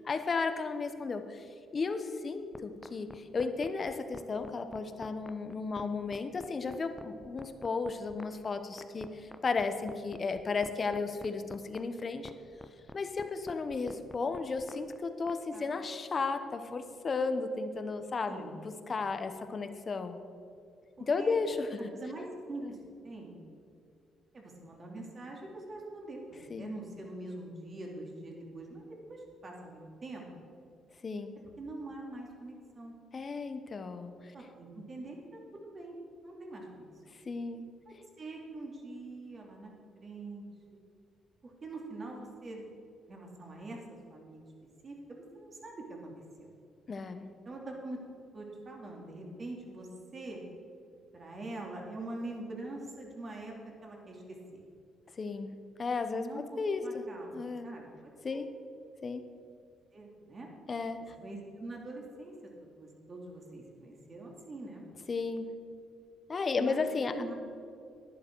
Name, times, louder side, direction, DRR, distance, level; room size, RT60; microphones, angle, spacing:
voice 1, 0.1-12.3 12.9-18.5 18.9-20.2 21.0-21.8 22.6-22.7 26.5-26.7 31.0-31.3 33.1-34.3 37.2-37.7 46.9-47.2 55.1-55.5 55.8-56.3 56.6-57.0 57.3-57.7 58.2-58.5 59.0-59.2 60.7-61.1 65.1-65.5 66.3-67.1, left 4 dB, 40° left, 8 dB, 0.9 m, -34 dB
sound 1, 2.5-15.4, left 1 dB, 10° left, 0.6 m, -47 dB
voice 2, 18.3-18.6 19.4-19.6 21.0-21.4 21.9-22.8 23.0-23.4 24.3-30.5 31.6-32.9 34.3-35.4 35.7-36.0 36.2-37.1 37.9-40.4 40.7-40.8 41.4-42.6 43.1-43.8 44.1-44.5 44.8-46.5 47.4-48.0 48.3-50.4 51.1-53.5 53.8-54.6 56.1-57.4 57.6-58.4 59.9-60.5 61.2-64.9 66.6-67.3, right 2 dB, 40° right, 0 dB, 2.5 m, -44 dB
11.0 x 11.0 x 4.6 m, 2.5 s
cardioid pair, 90°, 0 cm